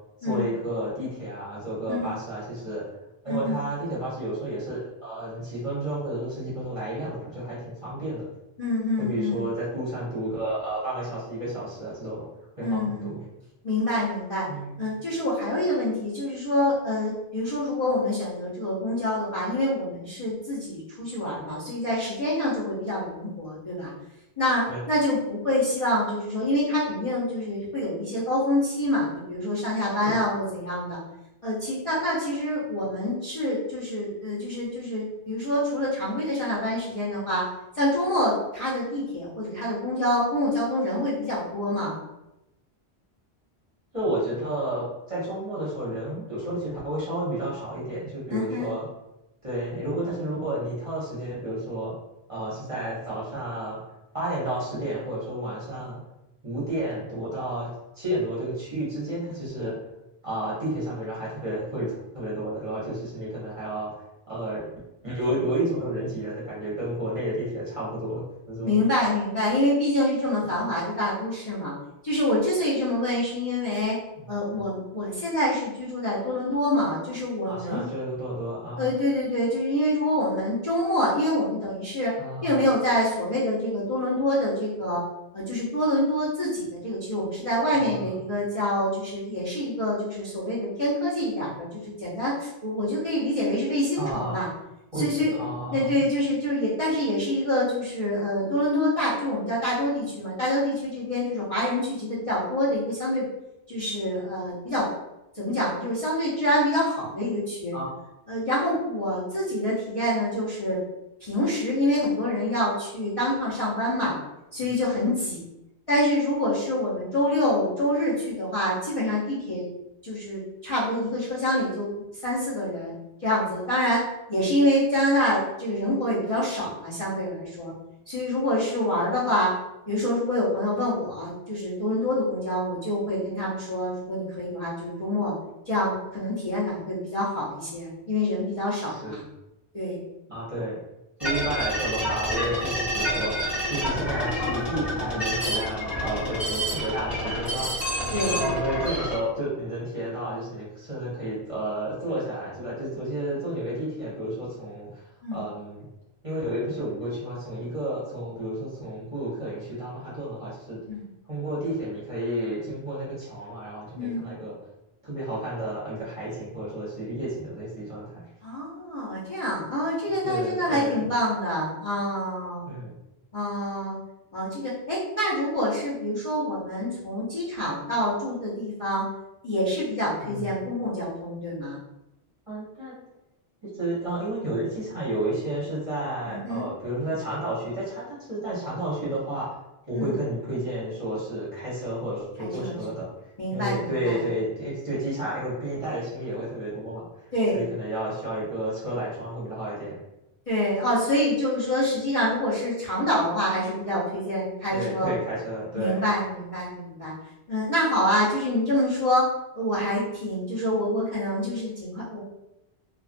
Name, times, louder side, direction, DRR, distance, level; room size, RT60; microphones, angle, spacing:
voice 1, 0.2-2.8 3.2-8.2 9.0-12.2 12.6-13.2 14.5-14.9 24.7-24.8 30.0-30.1 43.9-48.9 49.4-51.9 52.3-53.8 54.1-56.0 56.4-57.7 57.9-59.8 60.2-63.9 64.3-64.7 65.0-68.8 74.2-74.3 77.4-78.9 82.2-82.6 87.7-88.1 94.0-94.4 94.9-96.0 107.7-107.9 138.9-139.2 140.3-140.8 141.2-147.9 148.3-155.9 156.2-160.8 161.3-164.5 165.0-168.2 170.2-171.0 172.7-172.9 180.2-180.5 182.5-182.9 183.6-189.5 189.9-193.1 193.5-200.0 204.7-206.0, right 1 dB, 35° right, -8 dB, 0.8 m, -31 dB
voice 2, 3.3-3.7 8.6-9.5 12.6-13.1 13.6-14.5 14.8-23.9 24.4-31.0 31.4-37.4 37.7-42.0 48.3-48.7 68.6-71.7 72.0-74.0 74.3-77.9 78.8-82.1 82.4-85.0 85.3-94.5 94.9-95.3 95.7-103.2 103.7-104.9 105.3-107.7 108.3-110.8 111.2-114.1 114.5-115.4 115.9-119.7 120.0-122.9 123.2-127.7 128.1-129.5 129.9-135.3 135.7-139.2 139.7-140.0 148.1-148.6 155.2-155.4 160.9-161.0 164.0-164.3 168.4-172.7 173.3-174.0 174.3-179.0 179.4-181.8 186.3-186.7 189.9-190.1 192.4-192.8 193.4-194.2 197.3-197.6 200.5-205.1 205.7-207.1 207.5-212.2, left 1 dB, 35° left, -11 dB, 0.7 m, -26 dB
sound 1, 141.2-149.2, equal, ahead, 0.7 m, -28 dB
2.5 x 2.3 x 2.5 m, 0.91 s
omnidirectional pair, 1.1 m